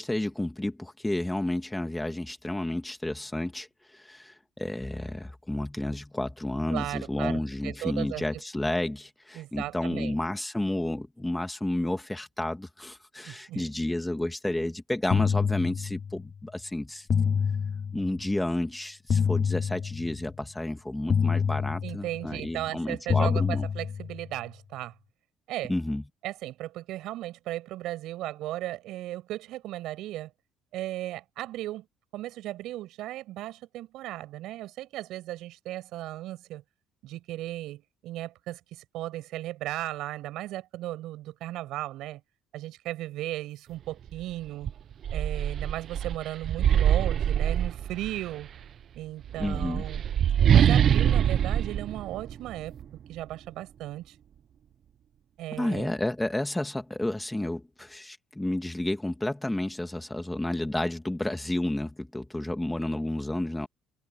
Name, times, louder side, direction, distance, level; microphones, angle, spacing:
voice 1, 0.0-3.7 3.9-17.1 17.9-23.7 25.7-26.0 49.4-49.8 55.6-63.7, left 1 dB, 10° left, 2.5 m, -31 dB
voice 2, 6.7-8.2 9.3-10.2 13.2-13.6 21.8-24.9 25.5-25.7 26.2-30.3 30.7-31.9 32.1-36.6 37.0-42.2 42.5-44.7 45.1-48.5 48.9-50.0 50.5-52.7 53.1-54.2 55.4-55.9, right 15 dB, 80° right, 7.3 m, -36 dB
sound 1, 15.1-16.3 17.1-18.3 19.1-20.3 21.1-22.3 23.1-24.3, left 6 dB, 40° left, 0.5 m, -27 dB
sound 2, 44.1-44.2 44.6-48.3 49.2-52.8, right 9 dB, 50° right, 0.7 m, -24 dB
cardioid pair, 110°, 0 cm